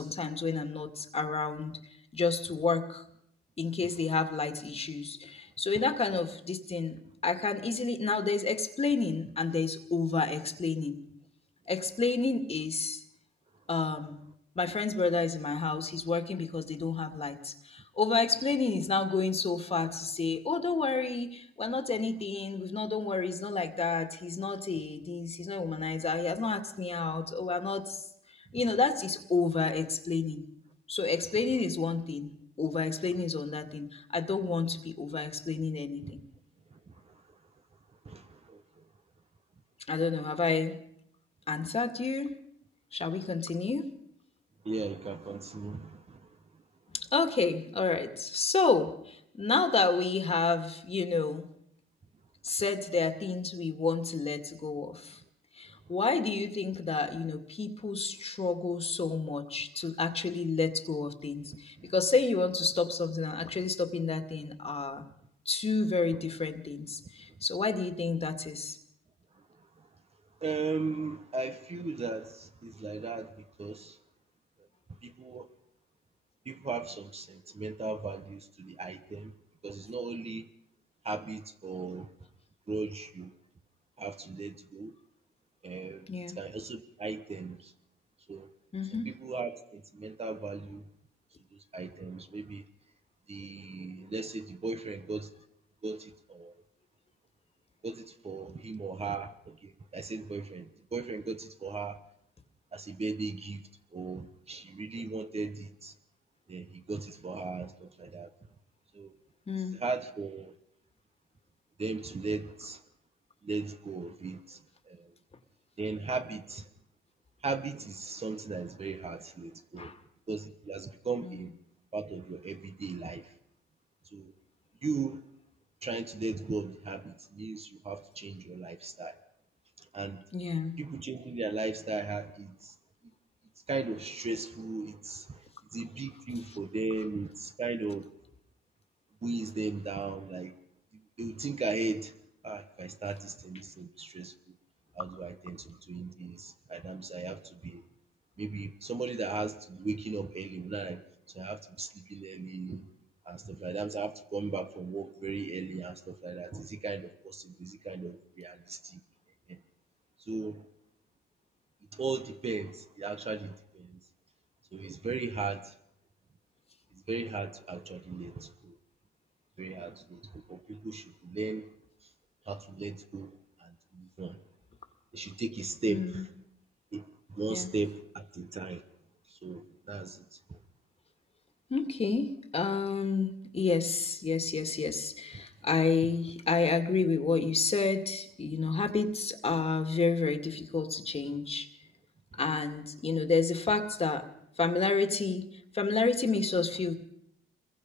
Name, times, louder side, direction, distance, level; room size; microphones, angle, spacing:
voice 1, 0.0-1.8 2.1-3.0 3.6-11.0 11.7-13.0 13.7-14.2 14.6-28.1 28.5-30.4 30.9-32.3 32.6-36.2 39.9-40.8 41.5-42.4 42.9-43.8 46.9-51.4 52.4-55.2 55.6-65.0 65.5-68.8 86.1-86.4 88.7-89.1 109.5-109.8 119.8-120.0 121.2-121.5 130.3-130.8 175.9-176.3 177.5-177.7 181.7-191.7 192.4-194.3 194.6-195.5 195.7-196.9, left 4 dB, 30° left, 2.2 m, -30 dB
voice 2, 38.0-38.6 44.6-46.2 61.8-61.9 70.4-73.3 73.6-74.0 75.0-75.5 76.5-79.3 79.6-80.4 81.0-82.1 82.7-83.3 84.0-84.9 85.6-86.1 86.4-87.7 88.3-88.5 89.1-90.8 91.7-92.6 93.3-95.3 95.8-96.5 97.8-102.0 102.7-103.6 103.9-105.9 106.5-108.3 108.9-109.1 109.7-110.5 111.8-112.8 113.4-114.6 114.9-115.0 115.8-116.6 117.4-119.9 120.3-121.5 121.9-123.3 124.1-124.3 124.8-125.2 125.8-129.1 129.9-130.2 130.8-132.7 133.7-135.4 135.7-138.1 139.2-140.5 141.2-142.1 142.4-144.3 144.9-147.8 148.4-151.0 151.3-152.8 153.3-159.0 159.5-159.6 160.3-160.6 161.9-163.9 164.7-165.7 167.1-168.7 169.6-171.6 172.5-173.3 173.6-174.4 175.1-176.2 176.9-177.0 177.3-178.8 179.4-179.6 179.9-180.2, right 3 dB, 30° right, 1.3 m, -37 dB
26.5 x 22.5 x 5.3 m
cardioid pair, 90°, 20 cm